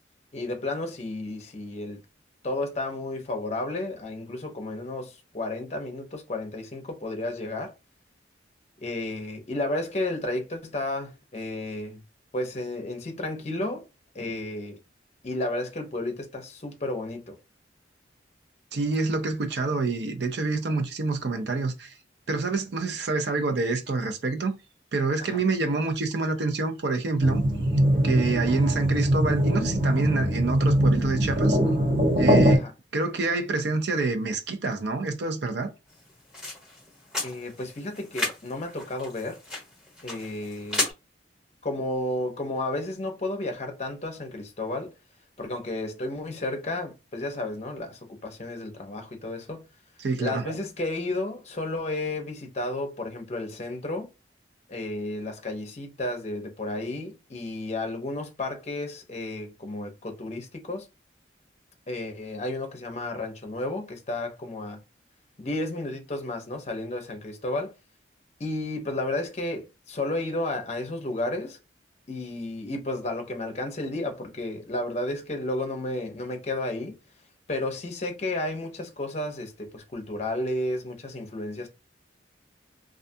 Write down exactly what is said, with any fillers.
Y de plano, si, si el, todo está muy favorable, a incluso como en unos cuarenta minutos, cuarenta y cinco podrías llegar. Eh, y la verdad es que el trayecto está, eh, pues en, en sí tranquilo. eh, y la verdad es que el pueblito está súper bonito. Sí, es lo que he escuchado y de hecho he visto muchísimos comentarios. Pero sabes, no sé si sabes algo de esto al respecto, pero es que a mí Ajá. me llamó muchísimo la atención, por ejemplo, que ahí en San Cristóbal, y no sé si también en, en otros pueblitos de Chiapas, eh, Ajá. creo que hay presencia de mezquitas, ¿no? ¿Esto es verdad? Eh, pues fíjate que no me ha tocado ver. eh, como, como a veces no puedo viajar tanto a San Cristóbal, porque aunque estoy muy cerca, pues ya sabes, ¿no? Las ocupaciones del trabajo y todo eso. Sí, Las claro. veces que he ido, solo he visitado, por ejemplo, el centro, eh, las callecitas de, de por ahí y algunos parques eh, como ecoturísticos. Eh, hay uno que se llama Rancho Nuevo, que está como a diez minutitos más, ¿no? Saliendo de San Cristóbal. Y pues la verdad es que solo he ido a, a esos lugares y, y pues a lo que me alcance el día, porque la verdad es que luego no me, no me quedo ahí. Pero sí sé que hay muchas cosas, este, pues culturales, muchas influencias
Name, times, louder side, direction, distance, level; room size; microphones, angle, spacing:
voice 1, 0.3-2.0 2.4-7.7 8.8-12.0 12.3-13.9 14.1-14.8 15.2-17.4 25.2-25.4 32.5-32.7 37.2-39.4 40.0-40.9 41.6-44.9 45.4-49.7 50.2-54.1 54.7-60.9 61.9-64.8 65.4-67.7 68.4-71.6 72.1-77.0 77.5-81.7, left 2 dB, 35° left, 0.6 m, -32 dB
voice 2, 18.7-21.9 22.3-24.5 24.9-27.4 28.0-31.6 32.2-32.6 32.9-35.7 50.0-50.4, right 3 dB, 65° right, 0.5 m, -27 dB
sound 1, 27.2-32.6, equal, 45° right, 1.0 m, -22 dB
sound 2, 35.9-40.9, left 2 dB, 5° right, 1.0 m, -34 dB
2.3 x 2.3 x 2.6 m
head